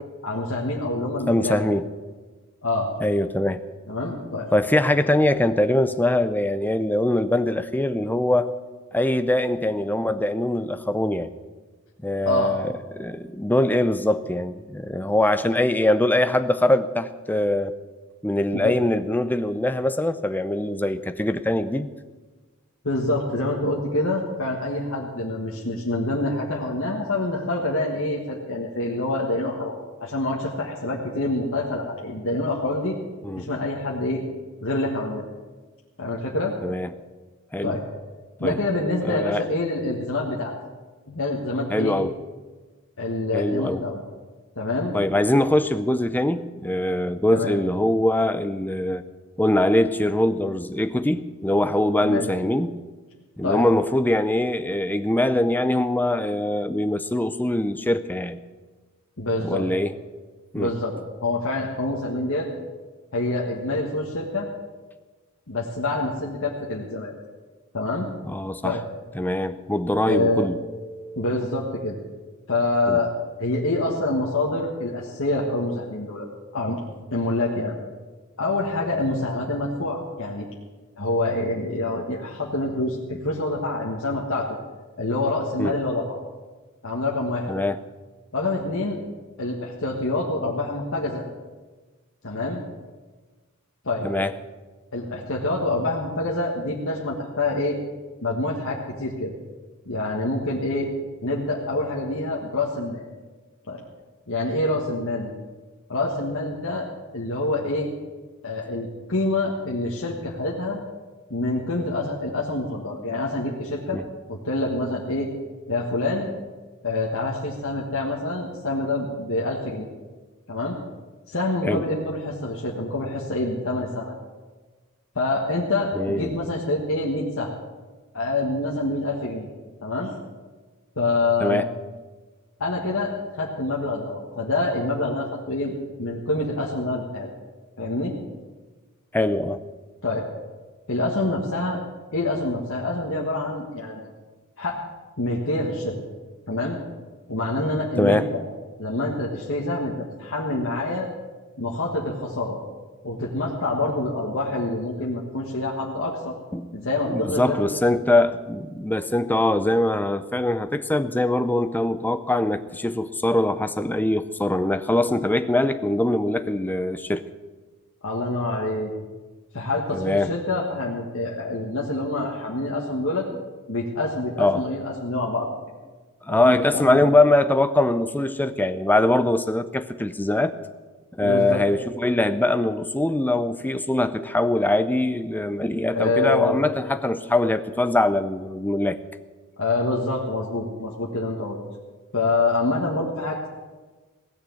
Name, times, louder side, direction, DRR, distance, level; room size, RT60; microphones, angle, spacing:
voice 1, 0.2-1.5 2.6-2.9 3.9-4.5 12.2-12.6 18.5-18.7 22.8-33.0 33.4-34.2 34.6-35.3 36.0-36.5 37.6-37.8 38.4-40.5 41.1-42.0 43.0-44.0 44.6-44.9 47.3-47.6 52.0-52.3 53.4-53.6 59.2-59.7 60.5-60.9 61.2-62.5 63.1-64.5 65.5-67.1 67.7-68.1 68.6-68.8 70.1-70.5 71.1-72.0 72.5-73.1 73.4-76.3 76.5-76.8 77.1-77.8 78.4-80.5 81.0-84.5 85.0-86.2 86.8-87.5 88.3-89.0 89.4-91.2 92.2-92.6 93.8-94.1 94.9-97.8 98.2-99.3 99.9-100.9 101.2-103.0 103.7-103.8 104.3-105.3 105.9-106.9 107.1-107.9 108.4-110.8 111.3-114.0 114.3-115.3 115.7-116.3 116.8-119.9 120.5-120.8 121.3-124.1 125.1-127.5 128.1-129.5 129.8-130.1 131.0-131.6 132.6-137.3 137.8-138.1 140.0-140.3 140.9-141.8 142.1-144.1 144.6-144.8 145.2-146.0 146.5-146.8 147.3-148.4 148.8-151.1 151.6-152.6 153.0-156.3 156.7-157.6 168.0-168.9 169.5-173.2 173.7-175.5 176.3-177.1 181.2-181.6 185.9-186.7 189.6-191.6 192.1-193.5, left 2 dB, 65° left, -2 dB, 1.5 m, -26 dB
voice 2, 1.3-1.8 3.0-3.6 4.5-8.5 8.9-11.3 12.0-17.7 18.2-21.9 33.2-33.5 36.6-36.9 37.5-37.7 38.4-38.6 39.0-39.5 41.7-42.1 43.3-43.8 44.9-49.0 49.4-52.8 53.4-58.4 59.4-59.9 60.5-60.7 68.2-68.8 69.1-71.3 72.9-73.0 85.6-85.7 87.5-87.8 94.0-94.3 113.9-114.0 121.7-121.8 125.9-126.3 131.4-131.7 139.1-139.6 148.0-148.3 156.5-156.7 157.1-167.2 169.9-170.3 174.4-174.7 176.3-180.6 181.2-189.0, left 1 dB, 10° left, 11 dB, 0.6 m, -22 dB
17.0 x 6.6 x 9.4 m, 1.3 s
head